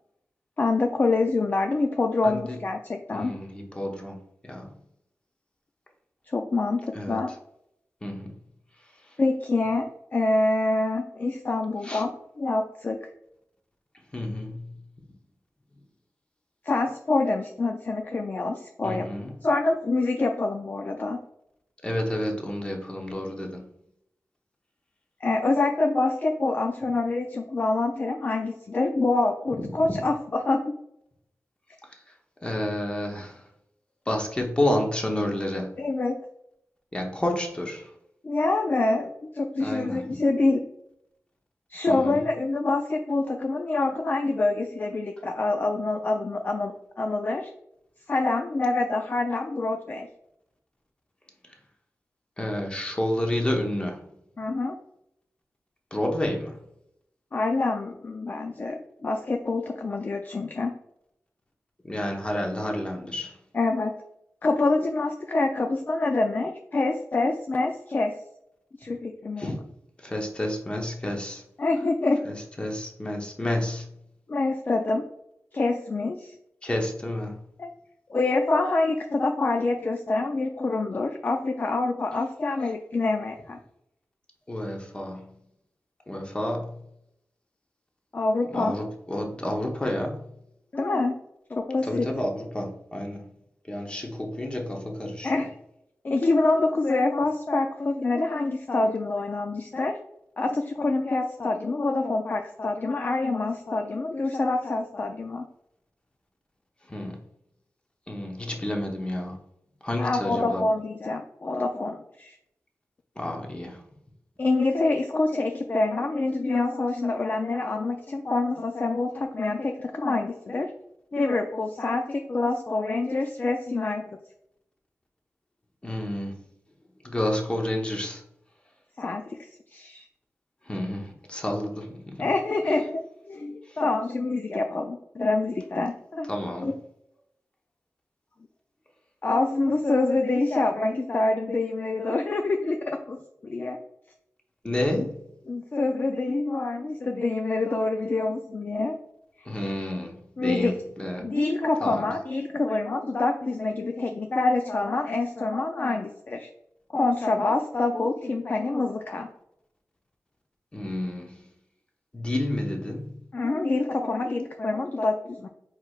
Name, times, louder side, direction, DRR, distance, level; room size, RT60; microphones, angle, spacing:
voice 1, 0.6-3.3 6.3-7.3 9.2-13.0 16.7-19.1 19.4-21.2 25.2-30.7 35.8-36.2 38.2-40.6 41.7-47.5 48.1-50.1 54.4-54.7 57.3-60.7 63.5-63.9 64.4-68.2 68.8-69.5 71.6-72.2 74.3-75.1 75.5-76.3 77.6-77.7 78.1-83.6 88.1-88.7 90.7-91.1 91.5-92.1 95.2-95.5 96.0-100.0 100.4-105.5 110.0-112.4 114.4-120.7 121.1-124.0 129.0-129.4 129.7-130.1 132.2-133.0 133.3-136.3 136.6-136.7 139.2-143.2 143.4-143.8 145.5-149.0 150.4-150.7 151.2-156.5 156.9-159.3 163.3-165.5, left 3 dB, 35° left, 4 dB, 0.4 m, -26 dB
voice 2, 2.2-2.6 3.1-4.1 4.5-4.6 6.9-7.2 8.0-8.3 11.9-12.0 14.1-14.6 18.8-19.3 21.8-23.6 32.4-33.3 34.1-35.7 36.9-37.8 39.6-40.0 41.9-42.2 52.4-54.0 55.9-56.5 61.8-63.3 69.4-69.6 70.0-71.4 72.2-73.8 76.6-77.3 84.5-85.3 86.1-86.7 88.5-90.2 91.9-93.2 93.7-95.3 106.9-107.2 108.1-109.4 109.8-110.6 113.2-113.8 125.8-126.3 127.0-128.2 130.7-131.9 136.3-136.7 144.6-145.1 149.5-150.2 150.4-151.2 151.8-152.1 160.7-161.3 162.1-163.1, left 1 dB, 20° left, 2 dB, 0.9 m, -29 dB
4.6 x 4.5 x 2.3 m, 0.78 s
wide cardioid pair, 125°, 5 cm